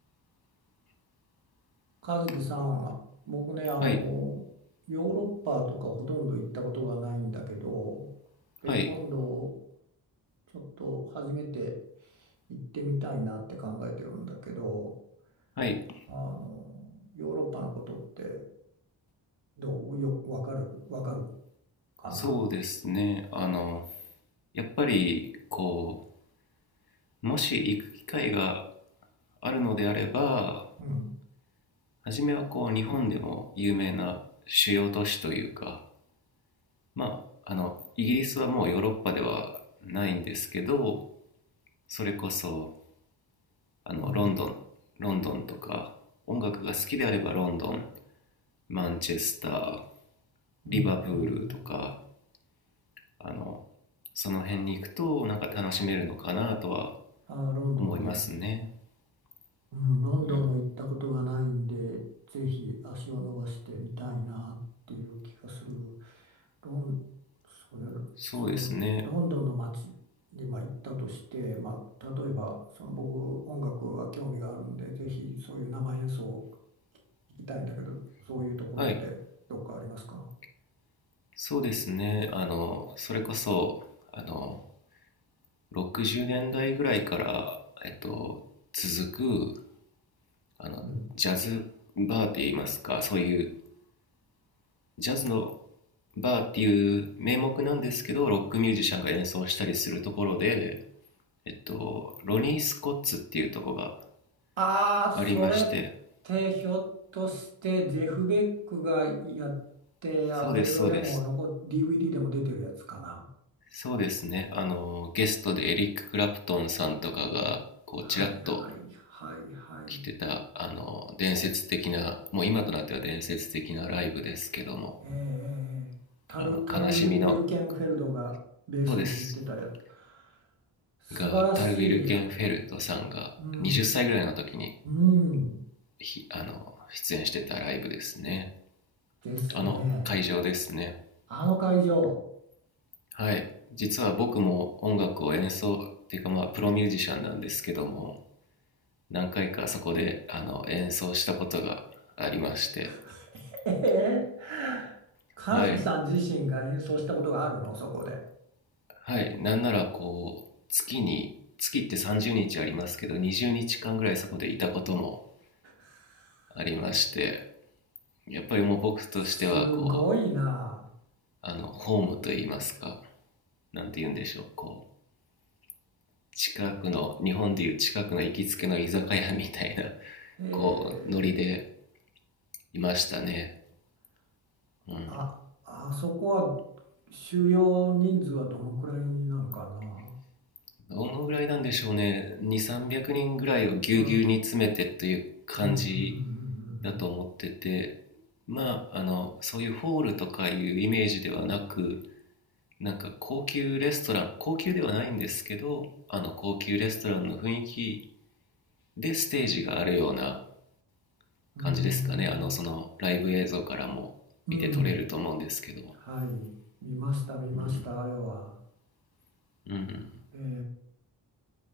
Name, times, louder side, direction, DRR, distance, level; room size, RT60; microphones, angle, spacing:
voice 1, 2.0-3.0 3.3-4.4 4.9-8.1 8.6-9.5 10.5-11.8 12.5-14.9 16.1-18.4 19.6-21.3 22.0-22.3 30.8-31.1 44.0-44.2 50.6-51.6 57.3-58.3 59.7-62.0 62.3-64.6 64.9-66.1 66.6-67.0 67.5-68.0 68.4-68.7 69.0-70.0 70.3-76.4 77.4-79.2 79.5-80.3 90.8-91.1 104.6-105.7 106.3-109.6 110.0-113.3 118.0-120.1 125.0-125.9 126.3-128.4 128.7-130.2 131.1-132.2 133.4-133.9 134.8-135.6 139.2-140.1 141.3-142.2 152.8-153.0 153.3-155.0 155.4-158.2 165.6-166.0 169.5-170.9 180.4-181.5 185.1-185.3 185.7-186.6 187.1-190.2 193.9-194.2 195.6-197.0 211.6-212.6 214.5-215.0 216.0-216.5 216.8-218.5 220.3-220.6, right 1 dB, 75° right, 1 dB, 1.8 m, -31 dB
voice 2, 15.6-16.0 22.1-23.8 24.5-26.0 27.2-28.6 29.4-30.6 32.0-34.2 34.5-35.8 37.0-39.5 39.8-41.0 41.9-42.7 43.9-44.5 45.0-45.9 46.3-47.9 48.7-49.8 50.7-51.9 53.2-53.6 54.1-56.9 57.8-58.7 60.2-60.4 68.2-69.1 78.8-79.0 81.4-83.8 84.1-84.6 85.7-88.4 88.7-89.5 90.6-90.8 91.1-91.6 92.0-93.5 95.0-95.5 96.2-100.8 101.5-103.9 105.1-105.9 110.4-111.2 113.7-118.6 119.9-124.9 126.4-127.3 128.9-129.3 131.1-133.3 133.6-134.7 136.0-138.5 139.5-139.8 140.0-140.9 143.1-148.2 149.1-151.8 152.2-152.9 155.5-155.8 159.0-160.4 160.7-161.3 161.6-165.2 166.5-167.4 168.3-170.0 171.4-173.0 173.7-174.8 176.4-181.6 182.7-183.5 184.9-185.2 190.9-196.1 196.8-197.9 198.5-202.0 202.8-208.0 209.0-210.4 211.6-214.1 214.6-215.9 217.5-217.9 219.7-220.2, left 4 dB, 50° left, 5 dB, 1.2 m, -30 dB
9.6 x 5.5 x 2.4 m, 0.71 s
cardioid pair, 45°, 46 cm